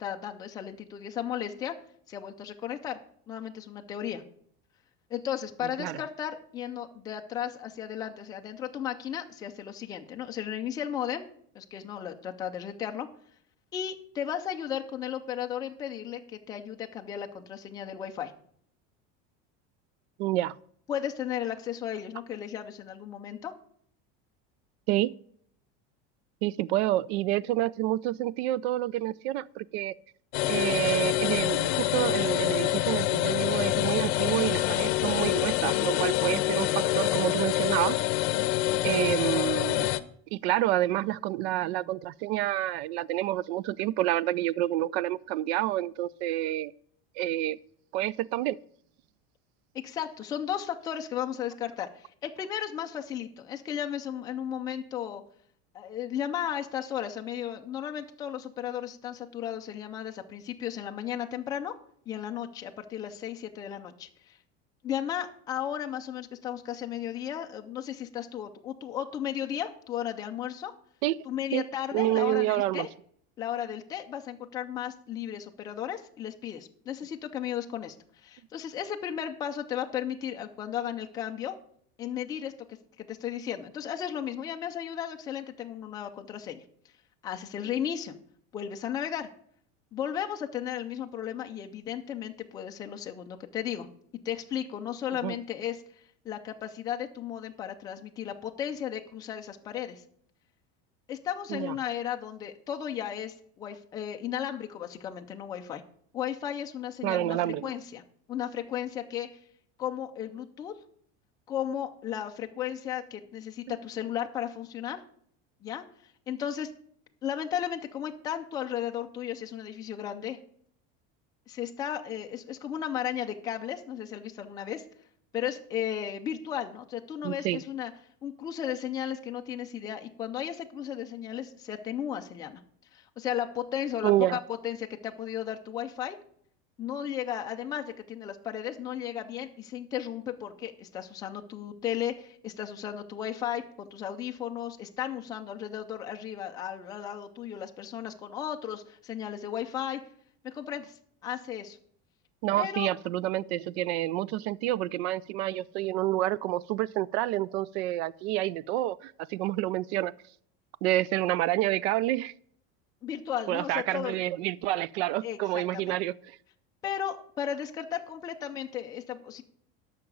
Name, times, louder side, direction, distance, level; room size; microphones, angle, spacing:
voice 1, 0.0-1.7 2.1-3.0 3.3-4.2 5.1-11.2 11.5-13.1 13.7-18.3 20.9-23.5 49.8-55.2 55.7-61.7 62.1-64.4 64.8-70.7 71.3-72.9 73.4-78.0 78.2-81.6 82.0-82.5 83.1-86.6 87.2-88.2 88.5-89.3 89.9-93.9 94.2-95.8 96.2-100.0 101.1-105.8 106.1-108.0 108.3-109.3 109.8-110.7 111.5-115.0 115.6-115.8 116.3-116.7 117.2-120.4 121.5-124.8 125.3-127.9 128.2-132.6 132.9-136.2 136.8-150.0 150.4-151.8 152.6-152.9 163.0-164.2 165.2-165.9 166.8-169.4, left 10 dB, 10° left, 0.3 m, -35 dB
voice 2, 20.2-20.6 24.9-25.1 26.4-29.9 30.5-38.0 38.8-39.9 40.3-46.7 47.2-47.6 47.9-48.6 71.0-71.2 71.5-71.6 71.9-72.9 95.2-95.4 101.5-101.7 107.0-107.7 127.2-127.6 134.0-134.4 152.4-160.1 160.8-162.3 163.5-166.4, right 15 dB, 70° right, 0.5 m, -28 dB
sound 1, 30.3-40.0, left 16 dB, 70° left, 0.6 m, -26 dB
12.5 x 5.8 x 5.3 m
cardioid pair, 180°, 32 cm